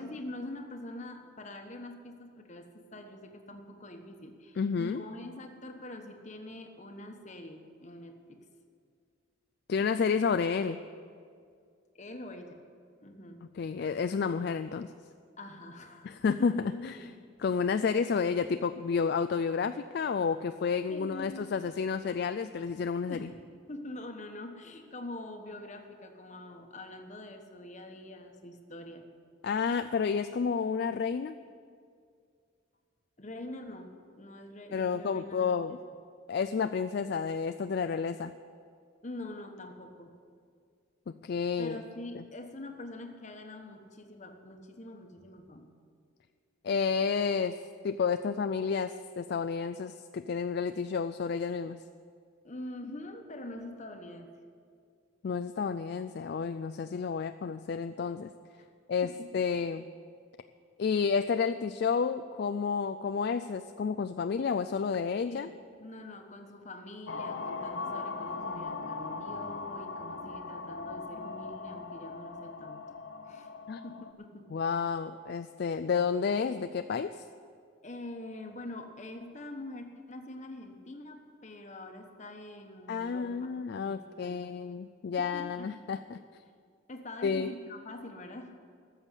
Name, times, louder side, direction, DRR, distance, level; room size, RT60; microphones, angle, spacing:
voice 1, 0.0-8.4 11.9-12.6 13.0-13.4 15.4-17.1 20.9-21.6 23.1-23.4 23.7-29.1 33.2-35.9 39.0-40.1 41.6-45.7 52.4-54.3 58.6-58.7 59.0-59.5 65.3-65.5 65.8-72.9 73.2-73.5 73.8-74.4 77.8-83.5 83.8-84.5 85.2-85.7 86.9-88.5, left 1 dB, 35° left, 5 dB, 1.1 m, -44 dB
voice 2, 4.6-5.0 9.7-10.8 13.6-14.9 16.0-17.0 17.4-23.3 29.4-31.4 34.7-35.8 36.3-38.3 41.2-41.8 46.6-47.5 47.8-51.8 55.2-58.3 58.9-59.8 60.8-65.5 73.7-73.8 74.5-77.1 82.9-86.2 87.2-87.5, left 5 dB, 55° left, 9 dB, 0.3 m, -30 dB
sound 1, 67.1-74.1, left 4 dB, 70° left, 0.8 m, -39 dB
13.5 x 7.1 x 9.9 m, 2.2 s
head